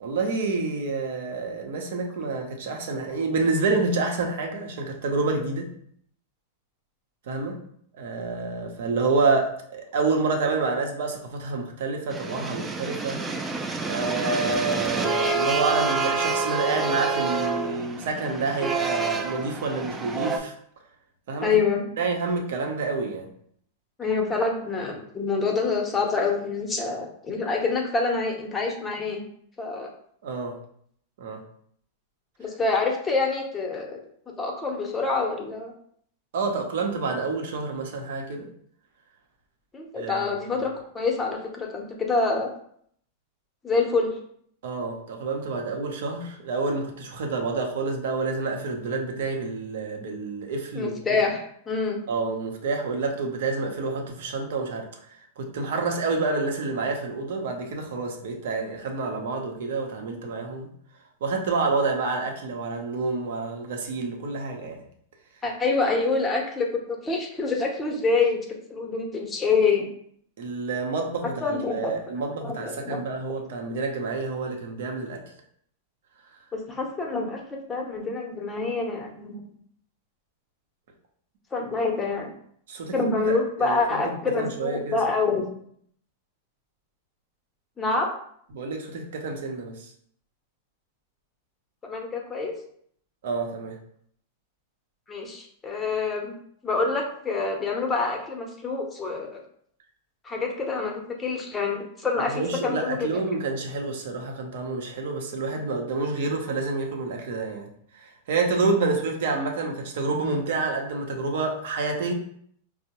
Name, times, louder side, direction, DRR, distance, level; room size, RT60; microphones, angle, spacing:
voice 1, 0.0-5.7 7.3-7.6 8.0-13.2 13.8-20.5 21.3-21.5 22.0-23.3 30.2-30.6 31.2-31.4 36.3-38.5 39.9-40.3 44.6-50.9 52.1-54.9 55.4-60.7 61.2-64.8 70.4-75.2 82.7-83.0 83.3-83.8 84.4-85.0 88.5-89.8 93.2-93.8 102.3-107.7 108.3-112.1, right 3 dB, 70° right, 3 dB, 0.7 m, -28 dB
sound 1, 12.1-20.4, right 4 dB, 15° right, 0.3 m, -28 dB
voice 2, 21.4-21.9 24.0-29.2 29.6-29.9 32.4-34.0 34.4-35.7 39.7-42.5 43.6-44.1 45.5-45.6 50.7-52.0 65.4-68.4 68.7-69.9 71.2-71.9 72.4-73.0 76.5-79.4 81.5-82.3 82.9-85.4 87.8-88.1 91.8-92.5 95.1-96.3 96.6-99.4 100.2-103.1, left 4 dB, 15° left, 1 dB, 0.7 m, -26 dB
4.3 x 2.0 x 2.9 m, 0.65 s
hypercardioid pair, 130°, 0 cm